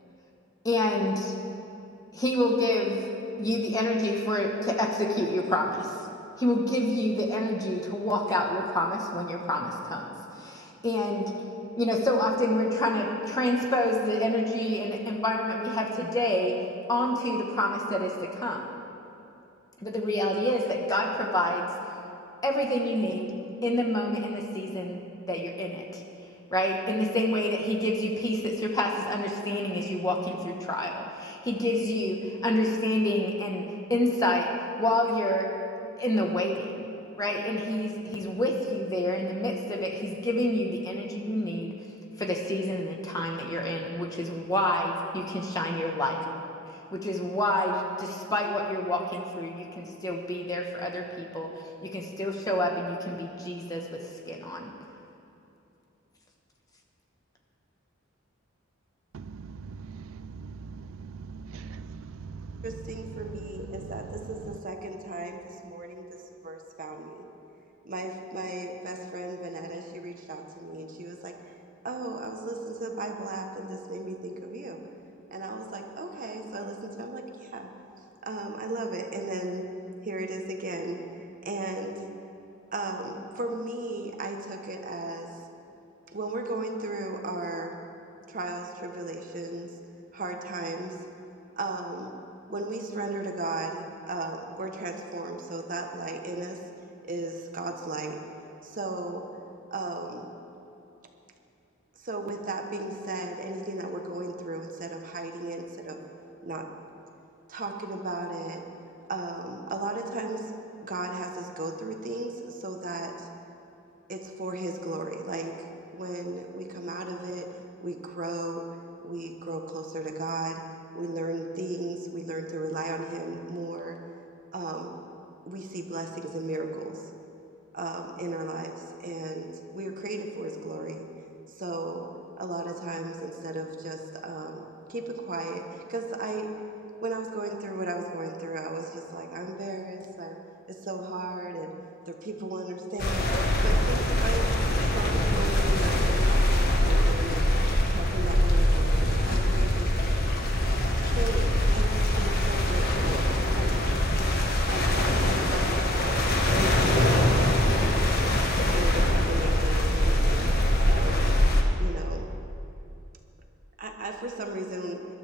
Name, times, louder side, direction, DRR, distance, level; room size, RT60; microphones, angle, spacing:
voice 1, 0.6-1.3 2.1-3.0 3.4-6.0 6.4-11.3 11.8-16.6 16.9-18.6 19.8-21.7 22.4-23.3 23.6-26.0 26.5-34.5 34.8-35.5 36.0-36.9 37.2-41.7 42.2-46.2 46.9-51.5 51.8-54.0 54.3-54.7, left 1 dB, 15° left, 1 dB, 1.3 m, -28 dB
voice 2, 59.1-62.6, right 5 dB, 90° right, 14 dB, 0.4 m, -41 dB
voice 3, 62.6-67.3 67.8-71.3 71.8-74.8 75.3-77.7 78.2-79.7 80.0-81.0 81.4-82.0 82.7-85.4 86.1-87.7 88.3-89.7 90.1-91.0 91.6-92.1 92.5-96.6 97.0-98.2 98.6-99.3 99.7-100.3 102.0-106.0 106.4-106.7 107.5-108.7 109.1-110.5 110.8-113.3 114.1-115.6 115.9-117.5 117.8-118.7 119.0-120.6 120.9-124.0 124.5-124.9 125.5-127.0 127.7-131.1 131.5-132.1 132.4-136.5 137.0-140.4 140.7-141.7 142.1-143.3 143.6-144.6 144.9-147.5 147.9-149.9 150.9-154.1 154.7-158.4 158.7-160.5 160.9-161.3 161.8-162.3 163.8-165.0, right 2 dB, 40° right, 4 dB, 1.1 m, -35 dB
sound 1, 143.0-161.6, left 1 dB, 50° left, 1.4 m, -23 dB
20.5 x 12.5 x 3.5 m, 2.8 s
head